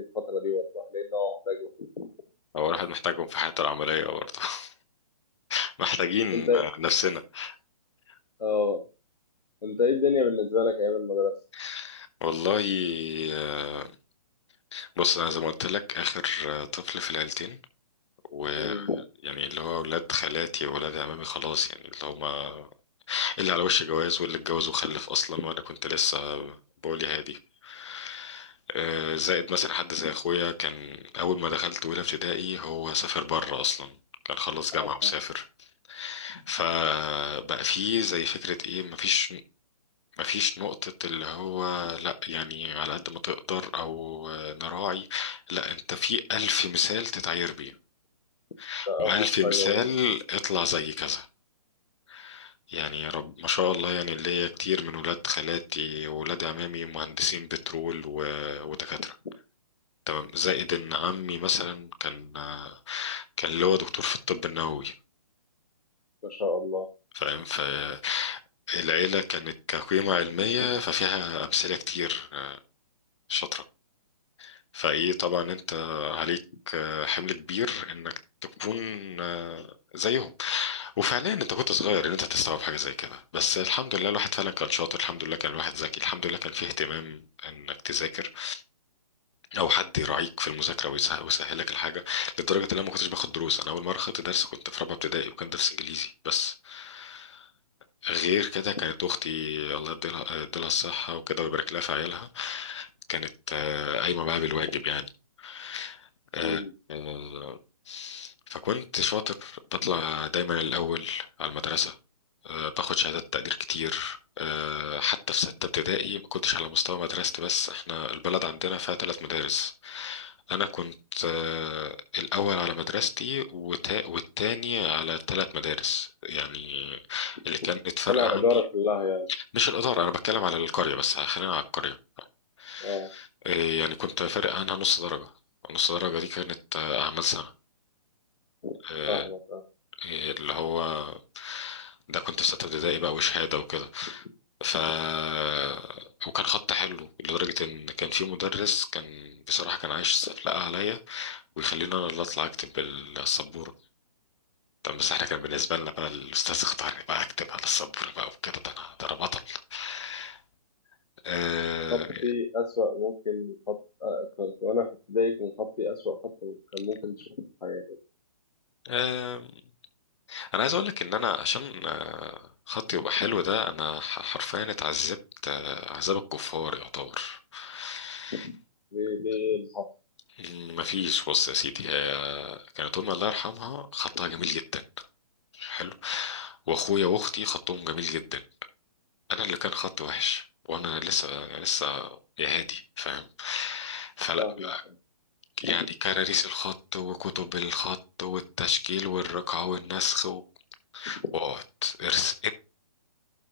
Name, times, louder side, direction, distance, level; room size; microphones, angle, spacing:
voice 1, 0.0-2.1 6.3-6.6 8.4-8.8 9.6-11.3 18.6-19.0 34.7-34.9 48.9-49.8 66.2-66.9 106.4-106.7 128.1-129.3 132.8-133.1 138.6-138.7 139.1-139.6 161.9-163.7 164.0-166.2 166.4-168.0 172.9-173.0 178.4-178.5 178.9-179.8 194.4-194.7, left 5 dB, 85° left, 1.4 m, -28 dB
voice 2, 2.5-4.7 5.5-7.6 11.5-13.9 14.7-17.6 18.3-18.9 19.2-22.7 23.1-26.6 26.8-33.9 34.2-35.4 35.9-39.4 40.2-47.7 48.6-51.3 52.1-59.2 60.1-64.9 67.1-68.4 68.7-72.6 73.3-73.6 74.4-76.4 76.7-78.1 78.6-88.6 89.5-97.5 98.0-105.1 105.4-106.1 106.3-106.6 106.9-107.6 107.9-112.0 112.4-128.6 129.5-132.2 132.6-135.3 135.7-137.5 138.8-139.3 140.0-144.2 144.6-153.7 154.8-160.4 161.2-162.3 168.8-169.5 170.3-175.2 175.4-178.5 180.4-185.1 185.5-188.4 189.3-194.8 195.6-200.4 200.9-202.5, left 7 dB, 50° left, 0.8 m, -30 dB
11.5 x 4.8 x 3.8 m
hypercardioid pair, 155°, 20 cm